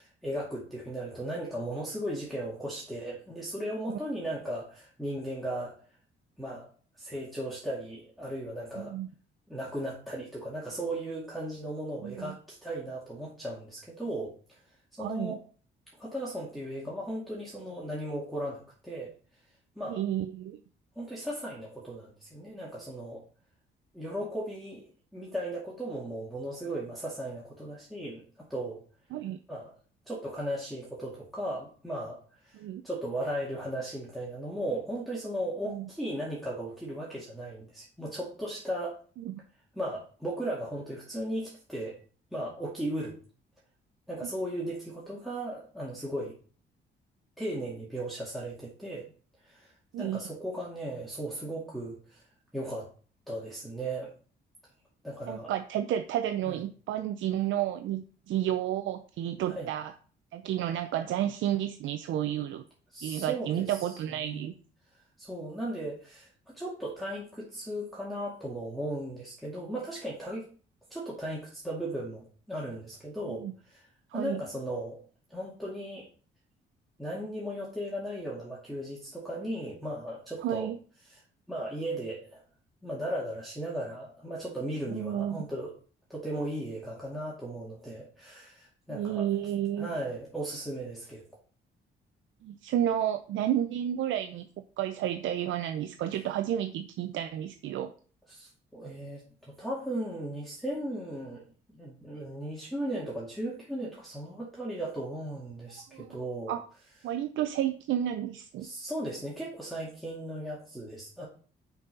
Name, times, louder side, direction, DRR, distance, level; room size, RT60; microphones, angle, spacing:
voice 1, 0.0-5.7 6.4-6.7 7.0-9.0 9.5-14.6 15.0-15.4 15.9-19.1 19.8-20.0 21.0-23.2 23.9-28.2 28.5-28.8 29.5-29.7 30.1-32.2 32.4-39.0 39.7-42.0 42.3-43.2 44.1-46.3 47.4-49.1 49.4-49.7 50.0-52.2 52.5-52.9 53.3-54.1 55.0-55.5 56.4-56.6 59.5-59.7 62.9-64.0 64.2-64.5 65.2-70.5 70.9-73.8 74.1-75.0 75.3-76.1 77.0-80.7 81.1-81.2 81.5-82.4 82.8-85.7 86.1-89.3 89.8-91.2 98.3-101.5 101.7-106.6 108.6-111.2, right 1 dB, ahead, -6 dB, 2.1 m, -36 dB
voice 2, 8.8-9.1 12.0-12.3 15.0-15.4 19.9-20.6 29.1-29.4 32.5-32.8 35.7-35.9 39.2-39.3 49.9-50.2 55.3-59.9 60.3-62.6 63.0-64.5 73.3-73.5 74.1-74.4 80.4-80.8 84.9-85.4 88.9-89.9 92.4-94.5 94.8-97.9 105.9-106.2 106.5-106.6 107.0-108.7, right 11 dB, 75° right, 8 dB, 0.5 m, -31 dB
5.8 x 4.1 x 5.3 m, 0.40 s
cardioid pair, 90°, 20 cm